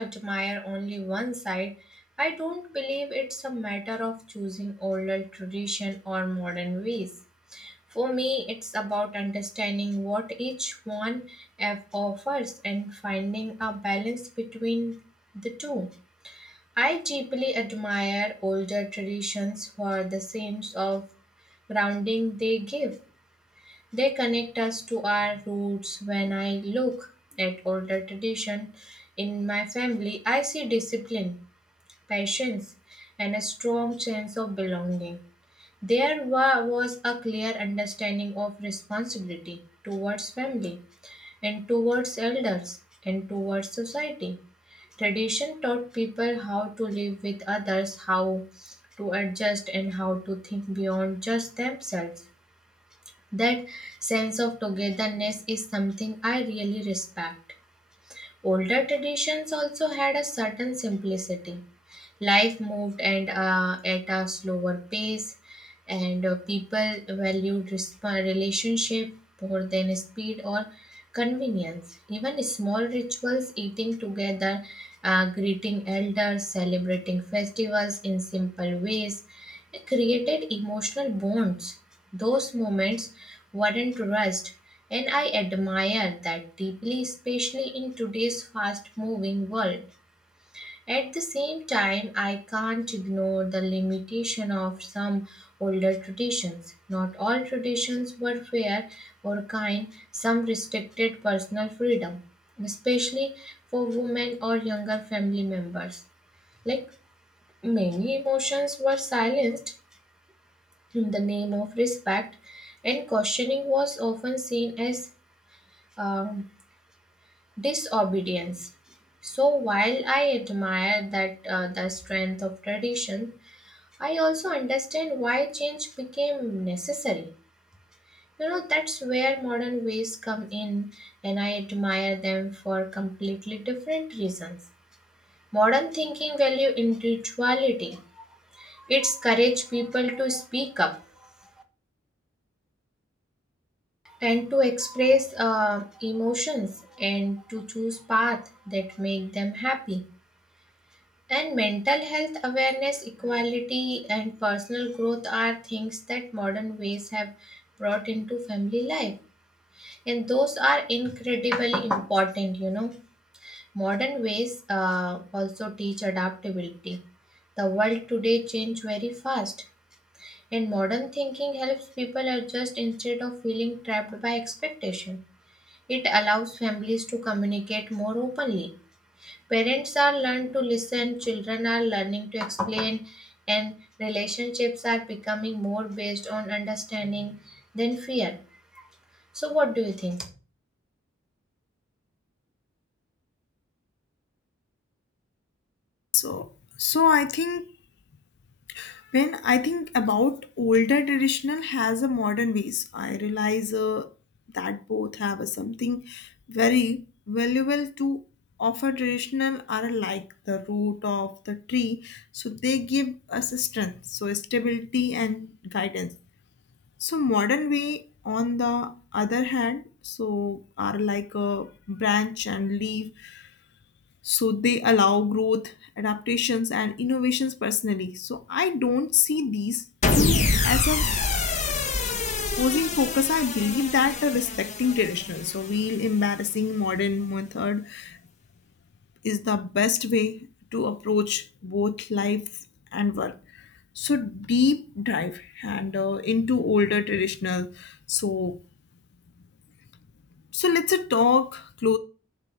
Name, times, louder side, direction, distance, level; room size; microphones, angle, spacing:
voice 1, 0.0-7.1 7.5-14.9 15.4-15.9 16.2-21.0 21.7-22.9 23.7-27.1 27.4-31.4 32.1-32.6 32.9-35.2 35.8-39.6 39.8-40.8 41.0-42.8 43.0-44.3 44.7-52.1 53.3-57.3 58.1-61.6 61.9-69.1 69.4-71.8 72.1-79.6 79.9-81.7 82.1-84.4 84.9-89.8 90.5-96.6 96.9-102.2 102.6-106.0 106.6-106.8 107.6-109.6 110.9-115.1 116.0-116.4 117.6-118.7 119.2-127.3 128.4-134.6 135.5-138.2 138.5-141.3 144.0-150.0 151.3-159.1 159.8-162.9 163.4-167.0 167.6-169.5 170.2-175.2 175.9-178.7 179.2-183.7 184.0-188.4 189.3-190.3, equal, 5° right, 1.6 m, -28 dB
voice 2, 196.1-196.5 196.8-197.6 198.7-204.1 204.5-208.2 208.6-216.2 217.0-223.4 224.2-229.8 230.1-231.0 232.1-232.2 232.6-238.2 239.2-240.4 240.7-242.4 242.9-243.3 244.0-248.6 250.5-252.0, left 5 dB, 60° left, 0.5 m, -25 dB
sound 1, 230.0-236.4, left 3 dB, 40° left, 1.2 m, -26 dB
7.0 x 5.8 x 7.5 m
head